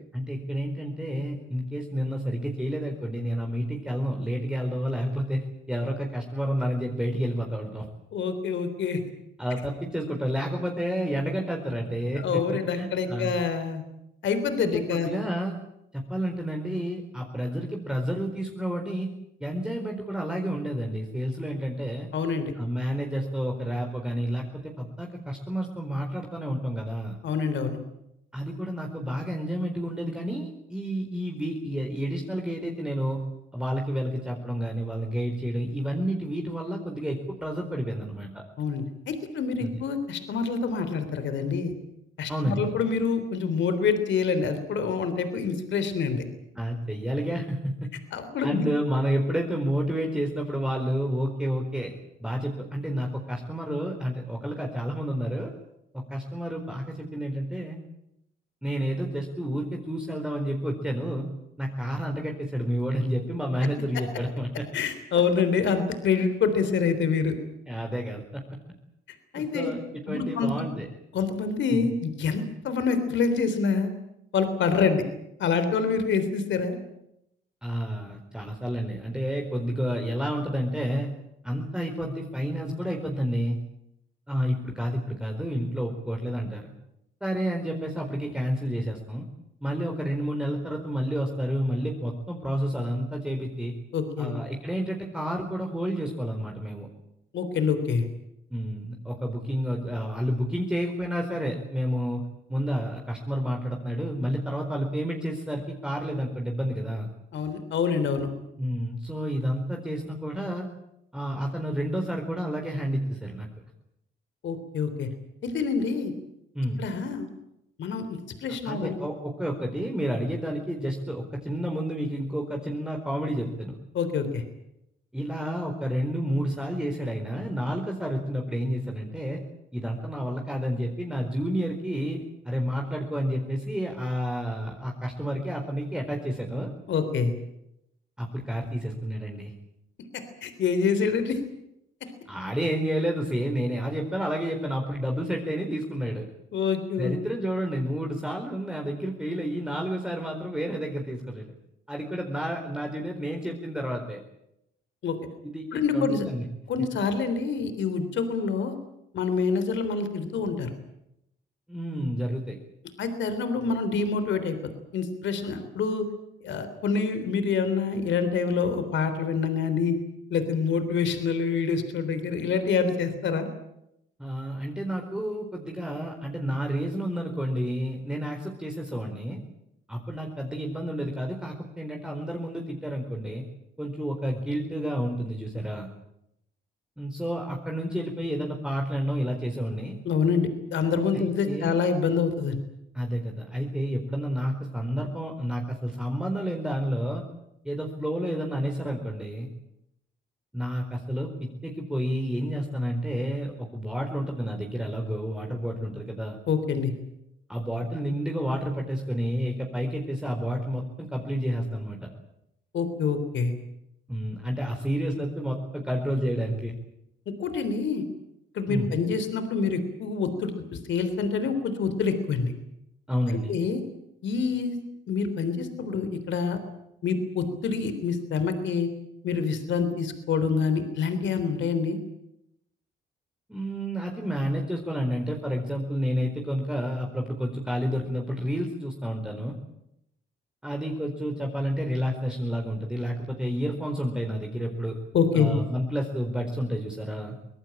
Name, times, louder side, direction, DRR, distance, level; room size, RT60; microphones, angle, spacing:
voice 1, 0.1-5.4 5.7-7.9 9.4-13.4 14.6-15.5 15.9-19.1 19.4-22.1 22.5-27.2 28.3-33.2 33.5-38.4 39.6-39.7 42.3-42.8 46.5-47.9 48.4-51.9 52.2-55.5 55.9-57.8 58.6-61.3 61.6-64.7 66.2-66.3 67.7-68.4 69.3-70.9 71.7-71.9 77.6-81.1 81.4-83.6 84.3-86.7 87.2-89.2 89.6-93.7 94.2-96.9 98.5-102.2 102.5-107.1 108.6-110.7 111.1-113.5 116.5-116.8 118.6-123.8 125.1-129.4 129.7-136.7 138.2-139.5 142.3-146.2 147.0-151.5 151.9-154.2 155.4-156.4 161.7-162.6 174.2-179.4 179.9-183.4 183.8-185.9 187.0-190.0 191.1-191.8 192.9-197.2 197.6-199.5 200.5-206.4 207.5-212.1 214.1-216.7 218.7-218.9 223.1-223.6 233.5-239.6 240.6-244.9 245.3-247.4, equal, 5° right, 1 dB, 4.5 m, -30 dB
voice 2, 8.1-9.0 12.2-13.8 14.2-15.1 22.1-22.5 27.2-27.8 38.6-41.7 42.2-46.3 48.1-48.7 64.7-67.3 69.3-69.7 70.1-70.6 71.1-73.9 74.3-75.0 75.4-76.8 93.9-94.3 97.3-98.0 107.3-108.3 114.4-115.1 115.4-116.1 116.8-117.3 117.8-118.0 118.4-119.0 123.9-124.4 136.9-137.3 140.1-141.4 146.5-147.2 155.0-155.2 155.7-156.3 156.7-158.7 159.1-160.7 163.0-164.6 164.9-166.1 166.4-170.0 170.3-173.5 190.1-192.6 206.5-206.9 212.7-213.5 217.4-218.0 218.5-222.5 223.3-223.8 224.2-224.8 225.1-226.6 227.0-228.9 229.2-232.0 245.1-245.5, left 5 dB, 70° left, 10 dB, 3.7 m, -26 dB
24.5 x 19.0 x 8.8 m, 0.81 s
cardioid pair, 90°, 20 cm